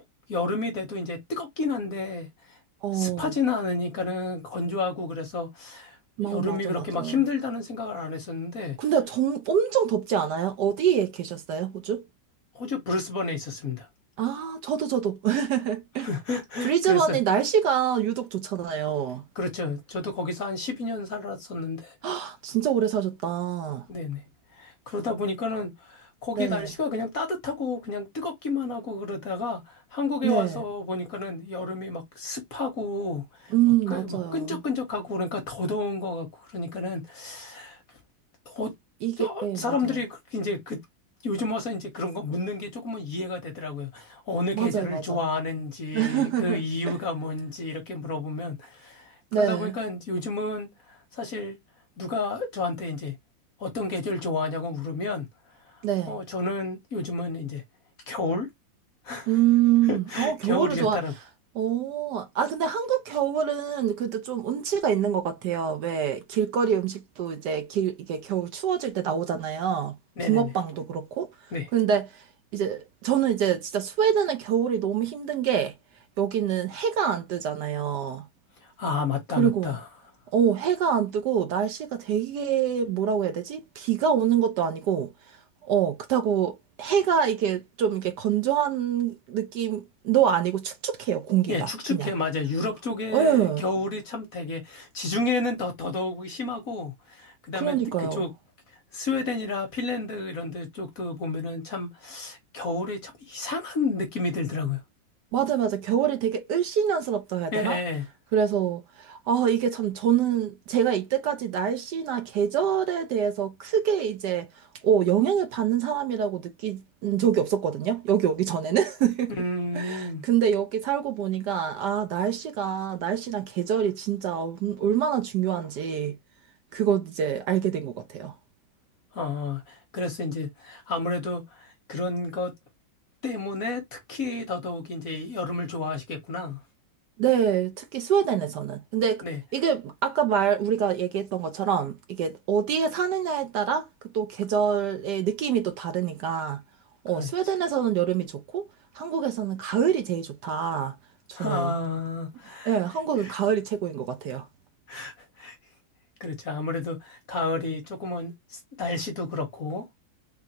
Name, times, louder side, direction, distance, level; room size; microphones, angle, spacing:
voice 1, 0.3-2.6 2.9-8.8 12.5-13.9 16.0-17.2 19.4-21.9 23.9-24.2 24.5-33.5 33.9-37.8 38.5-38.7 39.2-40.8 41.2-51.6 52.0-53.1 53.6-55.3 55.7-57.6 58.1-58.5 59.0-59.3 59.9-61.1 70.2-70.5 71.5-71.7 78.6-79.8 91.5-98.3 98.9-104.8 107.5-108.0 119.4-120.2 129.1-132.5 133.2-136.6 139.2-139.4 147.2-147.3 151.3-152.7 153.2-153.3 154.9-155.6 156.2-159.8, left 3 dB, 55° left, 1.2 m, -31 dB
voice 2, 2.8-3.3 6.2-7.2 8.8-12.0 14.2-16.1 16.6-19.2 22.0-23.9 26.4-26.7 30.2-30.6 33.5-34.6 39.0-40.0 44.5-45.2 45.9-46.9 49.3-49.7 55.8-56.2 59.3-61.0 61.5-69.9 70.3-71.3 71.7-72.2 72.5-75.7 76.2-78.2 79.4-79.8 80.3-85.4 85.6-92.1 93.1-93.6 97.5-98.2 105.3-107.8 108.3-119.3 119.7-126.2 126.7-128.3 137.2-139.2 139.5-143.9 144.1-146.6 147.0-148.6 148.9-151.0 151.3-151.7 152.6-154.5, right 8 dB, 65° right, 1.2 m, -25 dB
3.7 x 3.6 x 2.7 m
omnidirectional pair, 2.2 m